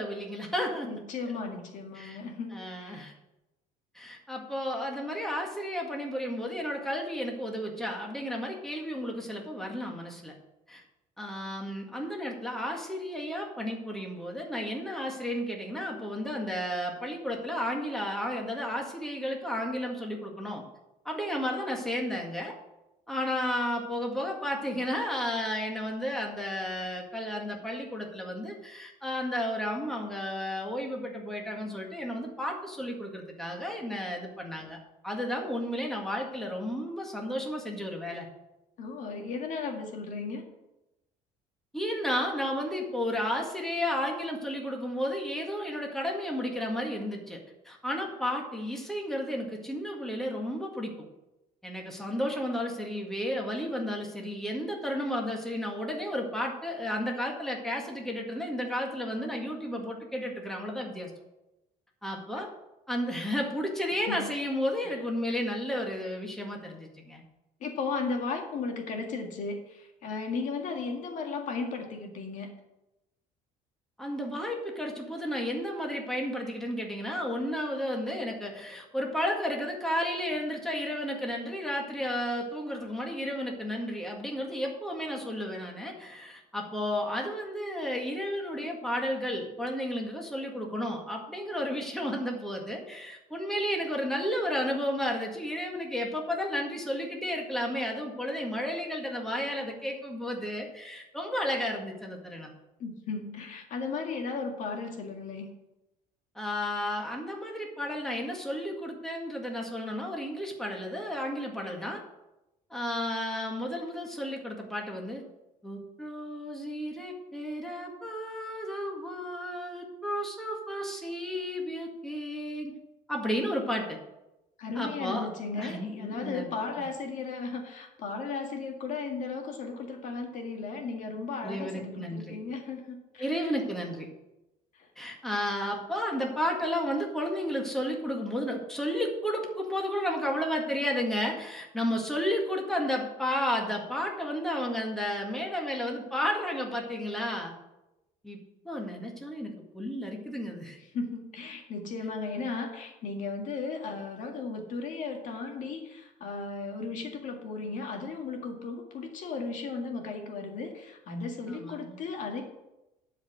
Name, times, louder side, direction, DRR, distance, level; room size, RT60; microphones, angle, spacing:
voice 1, 0.0-0.9 2.0-2.2 2.5-3.1 3.9-10.3 10.7-10.8 11.2-20.6 21.1-22.5 23.1-34.8 35.0-38.3 41.7-47.4 47.7-50.9 51.6-61.1 62.0-62.5 62.9-67.2 74.0-102.5 106.4-112.0 112.7-115.2 115.6-122.7 123.1-124.0 124.7-125.3 125.6-126.5 131.4-132.4 133.2-134.1 135.0-147.5 148.2-148.4 148.6-150.8 161.5-162.0, equal, 5° left, 0 dB, 1.9 m, -32 dB
voice 2, 0.8-3.1 38.8-40.4 64.1-64.4 64.8-64.9 67.6-72.5 102.8-105.5 124.6-133.5 134.7-134.9 150.8-162.4, left 4 dB, 55° left, 3 dB, 1.9 m, -35 dB
12.0 x 5.1 x 7.8 m, 0.95 s
cardioid pair, 130°, 16 cm